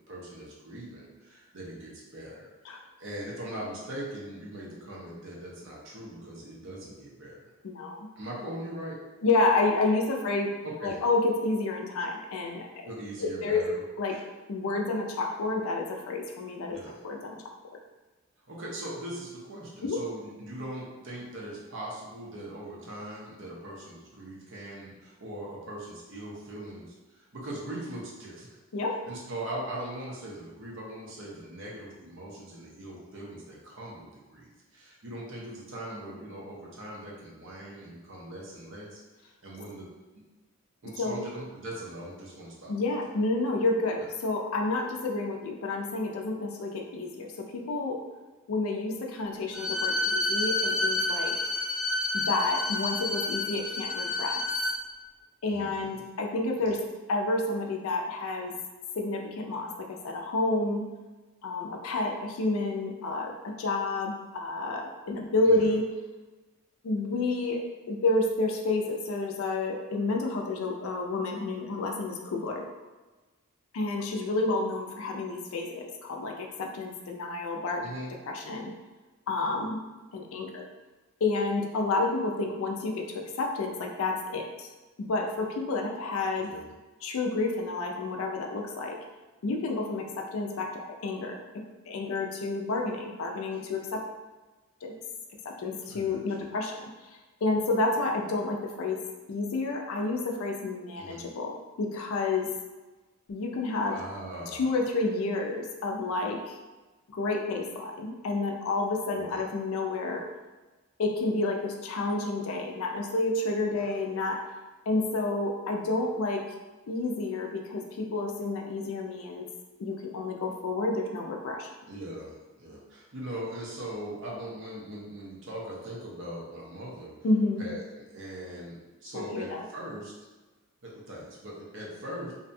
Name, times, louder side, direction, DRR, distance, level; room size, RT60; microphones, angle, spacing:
voice 1, 0.1-7.5 8.2-9.0 10.8-11.0 12.8-13.8 14.1-14.2 16.7-17.0 18.5-26.9 27.1-28.5 29.0-39.0 39.4-39.9 40.8-42.7 44.0-44.1 55.5-56.1 56.6-56.7 65.4-65.7 77.8-78.1 86.4-86.7 95.9-96.4 101.0-101.2 103.9-104.8 109.1-109.5 113.8-113.9 121.9-127.1 127.6-130.1 130.8-132.3, right 1 dB, 55° right, -4 dB, 0.7 m, -40 dB
voice 2, 7.6-8.1 9.2-10.5 10.8-12.9 13.2-13.6 14.0-14.1 14.5-16.8 17.0-17.4 19.8-20.0 28.7-28.9 41.0-41.2 42.7-48.0 48.5-51.3 52.1-54.4 55.4-56.8 57.1-58.5 59.0-60.9 61.4-65.8 66.8-67.6 67.9-72.6 73.7-77.8 78.3-78.7 79.3-79.8 80.1-80.7 81.2-84.7 85.0-86.5 87.0-89.0 89.4-91.4 91.9-94.0 94.8-95.0 95.5-99.0 99.3-102.5 103.3-104.0 104.5-106.6 107.1-110.2 111.0-114.4 114.9-116.4 116.9-119.5 119.8-121.7 127.2-127.6 129.1-129.6, left 2 dB, 70° left, 2 dB, 0.4 m, -30 dB
Bowed string instrument, 49.5-54.7, left 2 dB, 85° right, 0.8 m, -29 dB
2.6 x 2.2 x 2.6 m, 1.2 s
head